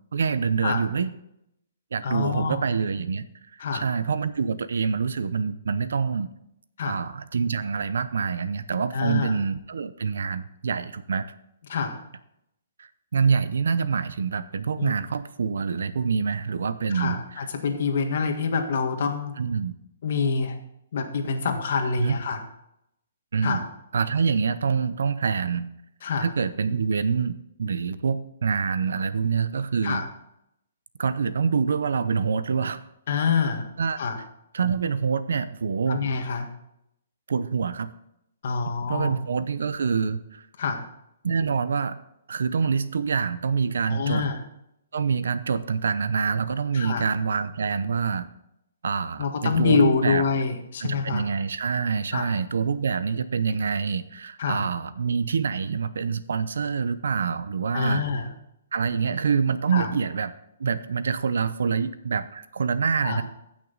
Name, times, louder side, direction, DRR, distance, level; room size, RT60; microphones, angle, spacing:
voice 1, 0.1-1.1 1.9-3.3 3.5-6.3 6.8-11.3 12.8-17.4 19.4-19.7 22.0-22.2 23.3-23.6 23.9-25.7 26.2-30.0 31.0-32.8 33.8-34.0 34.5-36.0 37.3-37.9 38.9-40.5 41.2-42.0 42.3-44.2 44.9-48.3 48.8-50.2 50.8-58.0 58.7-60.3 60.6-63.2, right 5 dB, 80° right, 13 dB, 0.8 m, -26 dB
voice 2, 2.0-2.6 3.6-3.9 6.8-7.0 8.9-9.3 11.7-12.0 14.8-14.9 16.9-19.3 20.0-20.6 20.9-22.4 23.4-23.6 26.0-26.3 29.8-30.0 33.1-33.7 34.0-34.2 35.9-36.5 38.4-39.2 40.6-40.8 43.9-44.4 46.7-47.1 49.2-51.3 52.1-52.3 54.4-54.6 57.7-58.3 59.7-59.9 63.0-63.2, left 5 dB, 55° left, 5 dB, 1.6 m, -26 dB
15.0 x 6.1 x 4.1 m, 0.79 s
hypercardioid pair, 165°, 0 cm